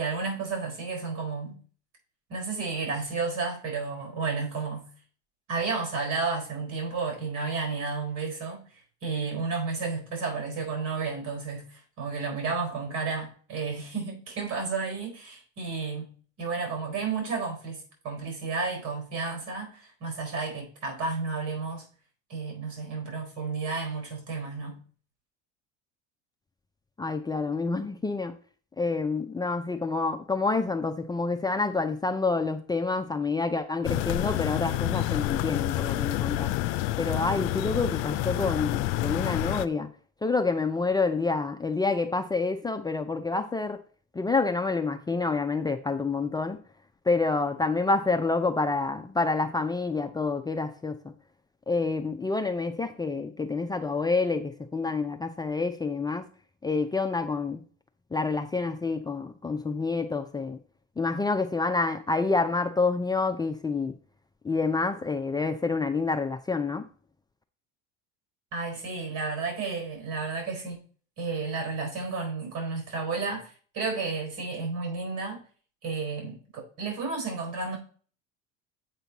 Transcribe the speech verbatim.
algunas cosas así que son como, no sé si graciosas, pero bueno, es como, habíamos hablado hace un tiempo y no había ni dado un beso y unos meses después apareció con novia, entonces como que lo miramos con cara, eh, ¿qué pasó ahí? Y, y bueno, como que hay mucha confli- complicidad y confianza, más allá de que capaz no hablemos, eh, no sé, en profundidad de muchos temas, ¿no? Ay, claro, me imagino. Eh, no, sí, como, como eso, entonces, como que se van actualizando los temas a medida que van creciendo, pero otras cosas se mantienen, por lo que me contás. Pero, ay, qué loco que pasó con, con una novia. Yo creo que me muero el día, el día que pase eso, pero porque va a ser, primero que no me lo imagino, obviamente falta un montón, pero también va a ser loco para, para la familia, todo, qué gracioso. Eh, y bueno, y me decías que, que tenés a tu abuela y que se juntan en la casa de ella y demás. Eh, ¿qué onda con la relación así con, con sus nietos? Eh, imagino que si van a, ahí a armar todos ñoquis y, y demás, eh, debe ser una linda relación, ¿no? Ay, sí, la verdad que, la verdad que sí. Eh, la relación con, con nuestra abuela, creo que sí, es muy linda. Eh, co- le fuimos encontrando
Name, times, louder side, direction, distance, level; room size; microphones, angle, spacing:
voice 1, 0.0-1.6 2.3-4.9 5.5-8.6 9.0-16.1 16.4-21.8 22.3-24.8 68.5-70.8 71.2-75.4 75.8-77.8, right 4 dB, 60° right, 4.1 m, -32 dB
voice 2, 27.0-28.4 28.8-36.5 37.0-39.9 40.2-43.8 44.1-46.6 47.1-51.1 51.7-56.3 56.6-57.6 58.1-60.6 61.0-63.9 64.4-66.9, left 3 dB, 10° left, 0.5 m, -28 dB
sound 1, 33.8-39.7, left 15 dB, 75° left, 0.6 m, -28 dB
8.1 x 4.4 x 4.0 m
supercardioid pair, 95°, 34 cm